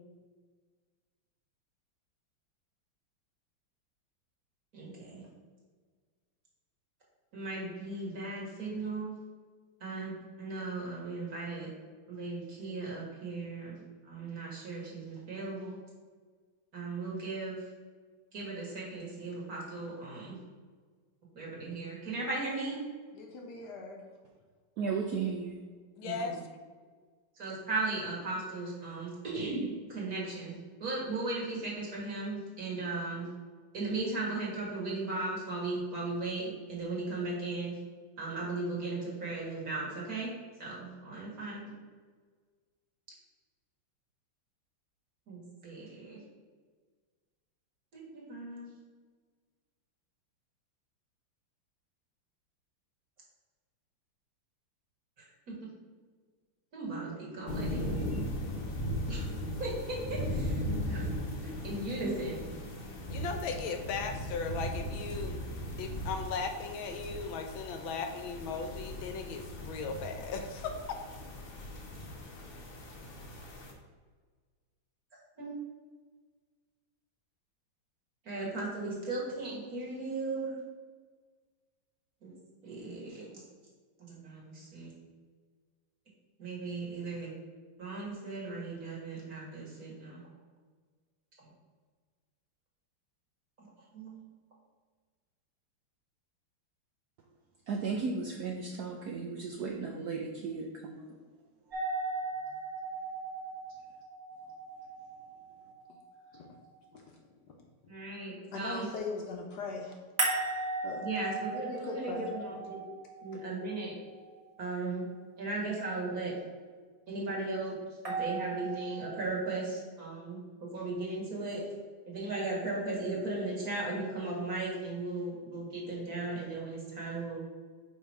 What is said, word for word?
Okay. It might be bad signal. Uh, I know uh, we invited Lady Kia up here. I'm not sure if she's available. Um, we'll give give it a second to see if Apostle um if we're able to hear. Can everybody hear me? You can be heard. Yeah, we can hear you. Yes. Okay. So it's probably Apostle's um connection. We'll we'll wait a few seconds for him, and um in the meantime, go ahead and throw up your Whitney Bobs while we while we wait, and then when he come back in, um I believe we'll get into prayer and then bounce. Okay, so go ahead and find him. Let's see. Whitney Bobs. Them Bobs be going in unison. You know they get faster. Like if you, if I'm laughing at you, like sending a laughing emoji, then it gets real fast. All right, Apostle, we still can't hear you. Let's see. Hold on, let me see. Maybe either his phone is dead or he doesn't have good signal. I think he was finished talking. He was just waiting on Lady Kia to come up. All right. So, I know he said he was going to pray. Yeah, so we're, we're going to give him a minute. Um, and I guess I'll let anybody else, if they have anything, a prayer request, um, before we get into it. If anybody got a prayer request, either put them in the chat or you can come off mic and we'll we'll get them down. And then when it's time, we'll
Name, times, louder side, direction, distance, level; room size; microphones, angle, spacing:
voice 1, 4.7-5.3 7.3-9.2 9.8-11.7 12.1-13.7 14.0-15.8 16.7-17.7 18.3-20.4 21.3-22.8 26.0-26.4 27.4-30.5 30.8-33.3 33.7-37.7 38.2-40.3 40.6-41.7 45.3-46.2 47.9-48.7 55.2-55.7 56.7-58.0 59.1-59.3 59.6-60.6 60.9-61.1 61.4-62.5 75.4-75.5 78.2-80.6 82.2-82.4 82.6-83.4 84.1-84.9 86.4-87.3 87.8-90.2 91.4-91.5 93.9-94.3 107.9-108.9 111.0-112.8 113.2-114.0 114.6-116.4 117.1-117.8 118.0-121.6 122.1-127.4, right 2 dB, 45° right, 2.1 m, -37 dB
voice 2, 23.1-24.0 106.3-106.5 106.9-107.2 107.5-107.6 107.8-107.9 108.5-110.0 110.8-111.1 111.5-112.3, left 3 dB, 65° left, 1.2 m, -40 dB
voice 3, 24.8-25.6 97.7-101.2, right 5 dB, 75° right, 0.9 m, -35 dB
voice 4, 26.0-26.4 63.1-65.4 65.8-70.7, left 5 dB, 80° left, 1.5 m, -37 dB
sound 1, 57.5-73.7, equal, 50° left, 0.7 m, -38 dB
sound 2, 101.7-106.7 110.2-114.3 118.1-119.3, right 3 dB, 20° right, 1.1 m, -37 dB
5.3 x 4.4 x 4.6 m
omnidirectional pair, 2.2 m